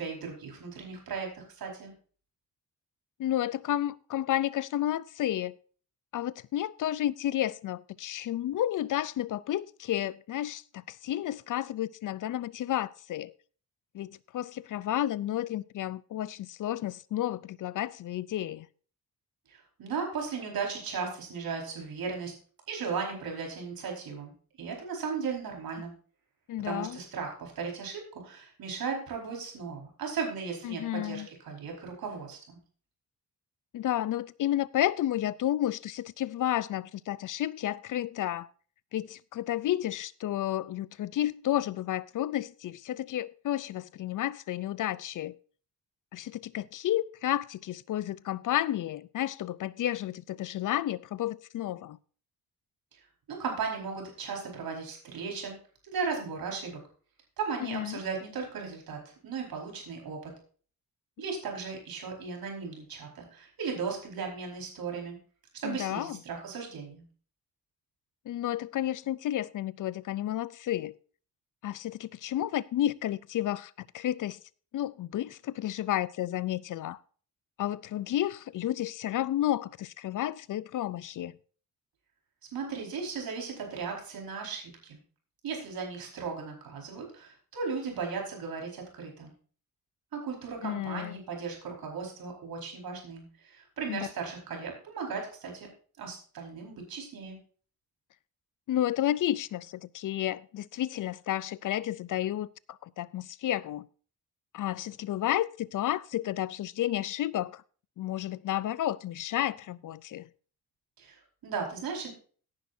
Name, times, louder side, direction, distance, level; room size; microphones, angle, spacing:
voice 1, 0.0-1.9 19.5-22.3 22.7-24.3 24.6-25.9 26.6-32.6 52.9-53.0 53.3-55.6 55.8-56.8 57.4-60.3 61.2-65.2 65.5-67.0 82.5-85.0 85.4-89.3 90.1-95.7 96.0-97.4 111.0-112.1, right 5 dB, 80° right, 4.8 m, -36 dB
voice 2, 3.2-5.6 6.1-13.3 13.9-18.7 26.5-27.0 30.6-31.3 33.7-38.5 38.9-45.4 46.1-52.0 57.7-58.0 65.6-66.2 68.3-70.9 71.6-74.4 74.7-77.0 77.6-81.3 90.6-91.2 93.9-94.1 98.7-103.9 104.5-107.6 108.0-110.3, left 12 dB, 60° left, 0.5 m, -31 dB
17.0 x 10.5 x 2.7 m
wide cardioid pair, 175°, 35 cm